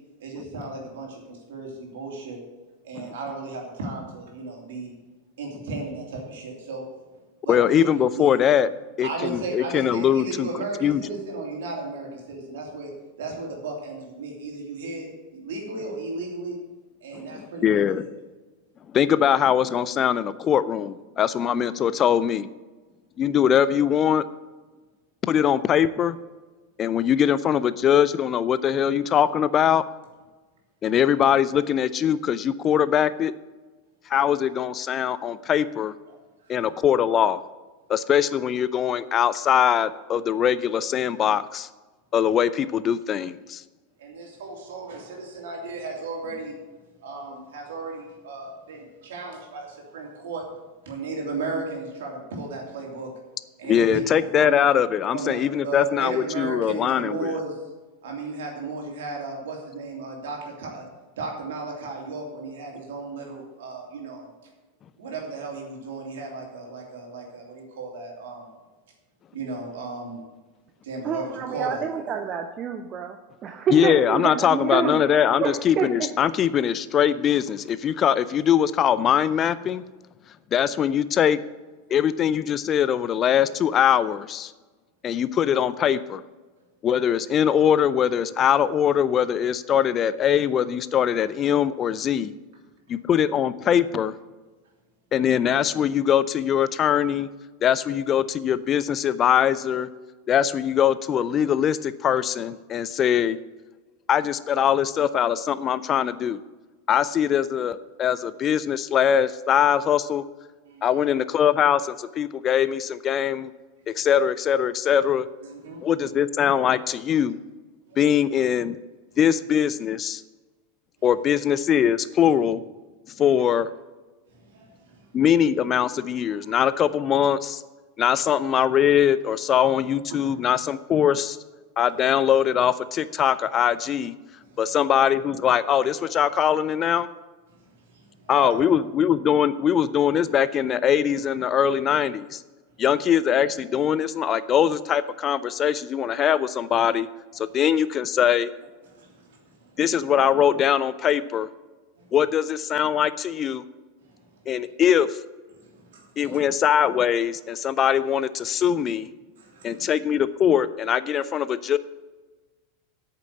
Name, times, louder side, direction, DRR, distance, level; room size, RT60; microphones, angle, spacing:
voice 1, 0.2-2.4 2.8-4.9 5.4-6.8 7.4-8.3 9.0-12.9 13.2-16.6 17.0-18.1 36.1-36.2 36.5-36.6 44.0-46.6 47.0-50.4 50.8-53.1 53.6-54.7 55.1-57.5 58.0-60.8 61.2-64.3 65.0-68.5 69.3-70.2 70.8-71.8 110.6-111.0 115.4-116.1 117.9-118.0 123.2-123.3 124.3-125.1 126.4-126.5 130.2-130.4 134.4-134.6 137.6-138.5 147.4-147.5 148.9-149.8 152.0-152.1 154.0-154.2 154.5-154.7 155.5-156.4 159.4-159.9, right 3 dB, 65° right, 0 dB, 3.0 m, -35 dB
voice 2, 7.5-8.7 9.0-10.5 10.8-11.0 17.1-18.1 18.9-22.5 23.2-24.2 25.2-26.2 26.8-29.8 30.8-33.3 34.1-35.9 36.5-37.4 37.9-41.7 42.1-43.6 53.7-57.3 73.7-79.8 80.5-81.4 81.9-84.5 85.0-86.2 86.8-92.3 92.9-94.2 95.1-97.3 97.6-99.9 100.3-103.4 104.1-106.4 106.9-110.2 110.8-113.5 113.9-115.3 115.8-117.4 118.0-118.8 119.2-120.2 121.0-122.6 123.2-123.7 125.1-127.6 128.0-131.4 131.8-134.1 134.6-137.1 138.3-142.4 142.8-147.1 147.3-148.5 149.8-151.5 152.1-153.6 154.5-155.2 156.2-159.1 159.6-161.8, left 9 dB, 35° left, 15 dB, 0.4 m, -22 dB
voice 3, 71.0-73.2 73.4-76.1, right 7 dB, 35° right, 6 dB, 0.7 m, -27 dB
8.9 x 6.8 x 7.9 m, 1.2 s
figure-of-eight pair, 90°, 0 cm